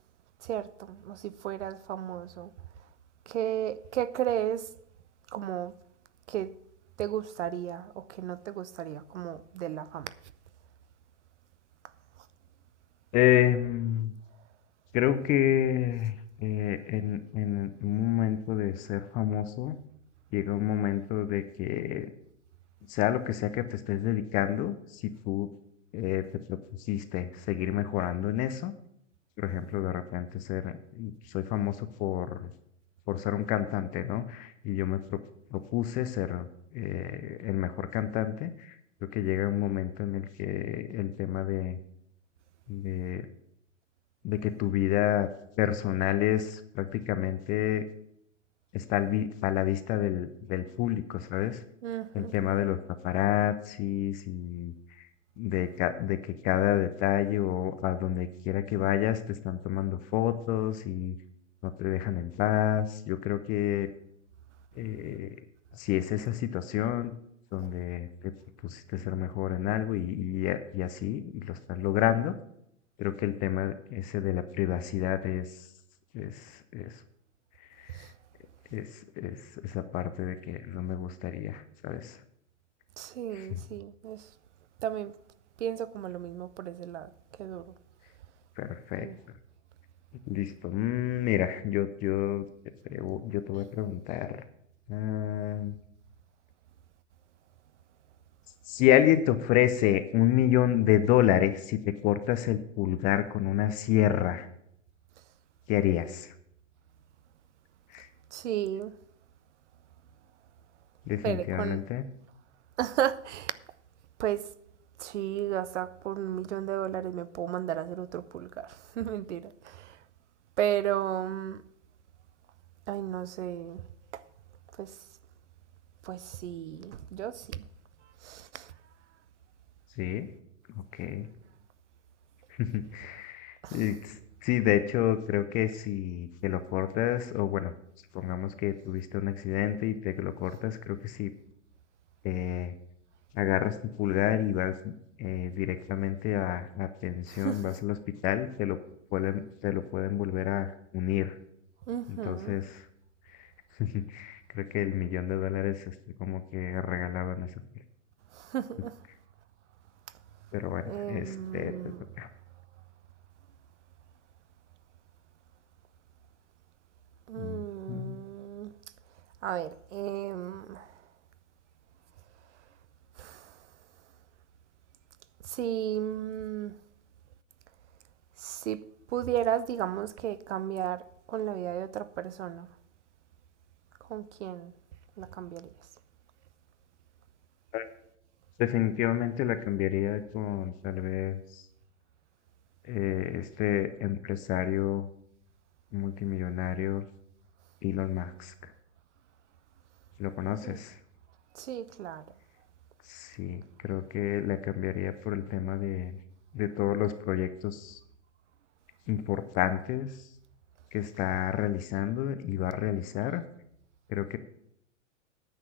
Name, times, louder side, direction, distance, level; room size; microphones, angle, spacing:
voice 1, 0.4-2.5 3.3-4.7 5.3-5.7 6.3-6.5 7.0-10.1 51.8-52.3 77.9-78.1 83.0-84.3 84.8-85.1 85.6-87.7 89.0-89.2 108.3-108.9 111.2-111.8 112.8-113.6 114.2-114.4 115.0-120.0 120.6-121.6 122.9-123.8 124.1-124.2 124.8-124.9 126.0-127.6 128.2-128.7 133.6-133.8 147.3-147.7 151.9-152.6 158.3-159.0 160.9-162.1 167.3-168.7 169.4-171.0 173.2-173.6 175.4-176.7 178.4-178.8 179.1-182.7 184.0-184.7 185.2-185.7 200.6-200.8 201.5-202.2, right 11 dB, 65° right, 0.7 m, -34 dB
voice 2, 13.1-14.1 14.9-19.7 20.3-22.1 22.9-25.5 25.9-26.2 26.5-26.6 26.9-28.7 29.4-32.5 33.1-35.2 35.5-38.8 39.1-41.8 42.7-43.3 44.2-45.3 45.6-47.9 48.7-51.6 52.1-55.1 55.4-61.2 61.6-63.9 64.8-65.4 65.7-67.1 67.5-68.3 68.6-72.3 73.0-75.7 76.1-76.9 77.8-78.1 78.7-82.2 83.3-83.6 88.6-89.1 90.3-92.5 92.8-94.4 94.9-95.7 98.7-104.5 105.7-106.3 107.9-108.1 111.1-112.1 130.0-130.3 130.9-131.3 132.5-137.7 138.1-141.3 142.2-142.7 143.3-144.9 145.2-148.0 148.2-148.8 149.1-151.3 152.1-152.9 153.4-153.5 153.8-157.5 160.5-161.7 162.2-162.3 167.4-168.2 187.7-187.8 188.6-191.6 192.9-195.1 195.9-197.0 197.8-198.7 200.2-201.0 203.1-206.2 206.5-208.0 209.1-210.1 210.9-213.4 214.1-214.4, left 12 dB, 20° left, 0.5 m, -29 dB
9.7 x 5.9 x 7.4 m
hypercardioid pair, 120°, 38 cm